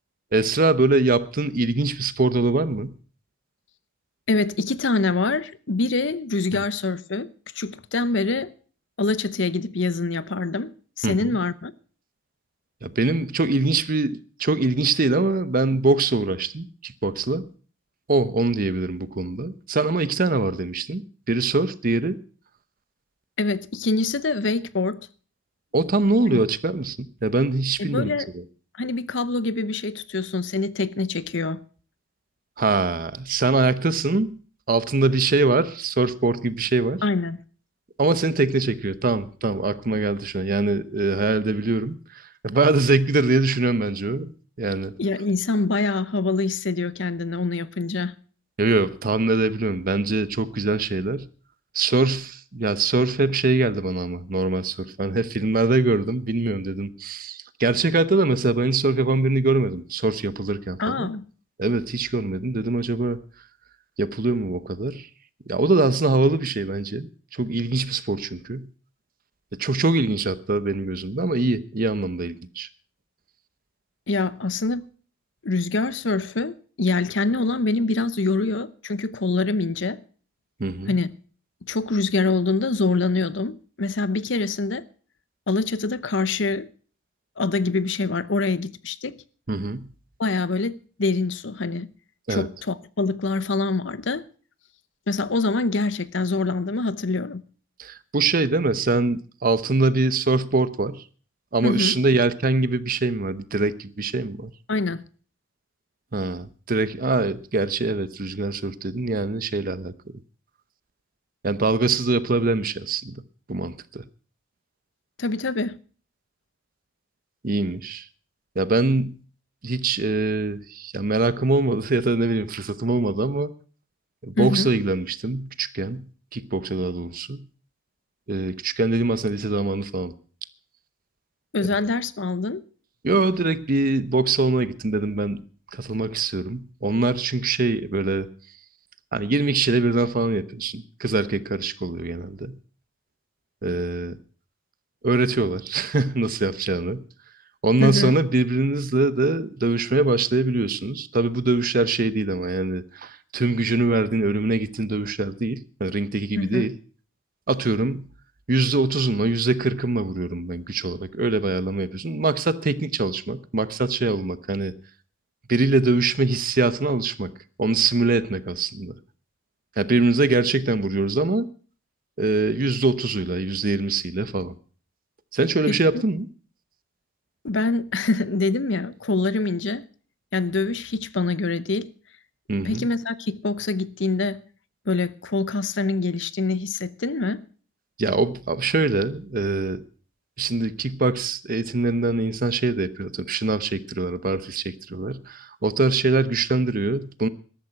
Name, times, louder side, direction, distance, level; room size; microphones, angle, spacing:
voice 1, 0.3-2.9 6.5-6.6 11.0-11.4 12.8-17.5 18.1-22.2 25.7-28.4 32.6-34.4 34.7-37.0 38.0-44.3 44.6-44.9 48.6-51.3 51.7-61.1 61.6-63.2 64.0-65.1 65.5-68.7 69.6-72.7 80.6-81.0 89.5-89.9 92.3-92.5 97.8-101.0 101.5-104.5 106.1-109.9 111.4-113.2 113.5-114.0 117.4-118.1 118.5-119.2 119.6-123.5 124.2-127.5 128.3-130.1 133.0-135.4 135.7-138.3 139.1-142.6 143.6-144.2 145.0-147.0 147.6-156.7 157.5-158.1 158.5-164.7 165.5-167.3 167.6-169.0 169.8-171.5 172.2-174.5 175.3-176.3 182.5-182.9 188.0-189.8 190.4-197.3, right 3 dB, 50° right, 0.9 m, -23 dB
voice 2, 4.3-7.3 7.6-8.5 9.0-10.7 11.0-11.7 23.4-25.0 26.3-26.4 27.8-28.3 28.8-31.6 37.0-37.4 45.0-48.1 60.8-61.2 74.1-74.8 75.4-80.0 80.9-81.1 81.7-84.8 85.5-86.7 87.4-89.2 90.2-91.9 92.3-94.2 95.1-97.4 101.6-102.0 104.7-105.0 115.2-115.8 124.4-124.7 131.5-132.6 147.8-148.2 156.4-156.7 175.7-176.0 177.4-179.8 180.3-181.9 182.6-184.4 184.9-187.4, left 3 dB, 70° left, 0.8 m, -25 dB
13.5 x 13.0 x 5.8 m
head